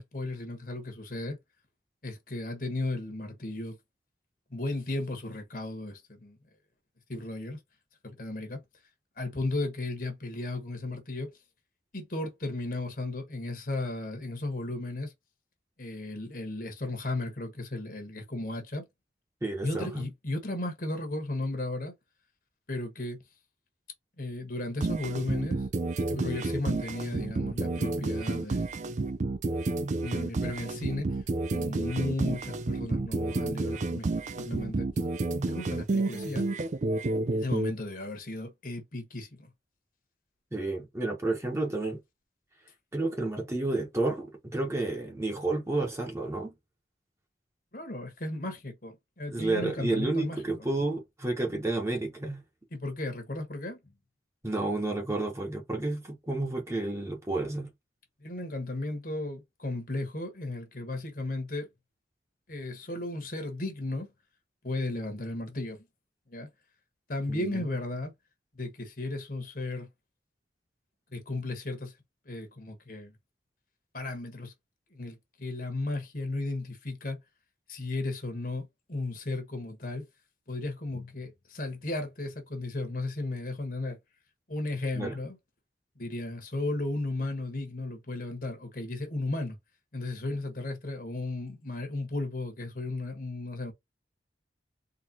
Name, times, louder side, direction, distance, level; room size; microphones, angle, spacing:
voice 1, 0.0-1.4 2.0-3.8 4.5-6.4 7.1-7.6 8.0-8.6 9.2-11.3 11.9-15.1 15.8-18.8 19.6-21.9 22.7-23.2 24.2-25.6 25.9-29.0 30.0-31.2 31.5-34.1 34.4-34.9 35.5-36.5 37.4-39.5 47.7-50.4 52.7-53.8 58.2-61.7 62.5-64.1 64.6-65.9 66.3-66.5 67.1-68.1 68.5-69.9 71.1-71.9 72.2-73.1 73.9-74.5 74.9-77.2 77.7-80.0 80.5-84.0 84.5-85.4 86.0-89.6 89.9-93.7, left 2 dB, 50° left, 1.3 m, -35 dB
voice 2, 19.4-20.1 40.5-42.0 42.9-46.5 49.3-52.4 54.4-57.7 67.3-67.7 84.9-85.2, right 2 dB, 15° right, 1.1 m, -31 dB
sound 1, 24.8-37.7, right 2 dB, 40° right, 0.4 m, -30 dB
4.0 x 3.1 x 2.9 m
head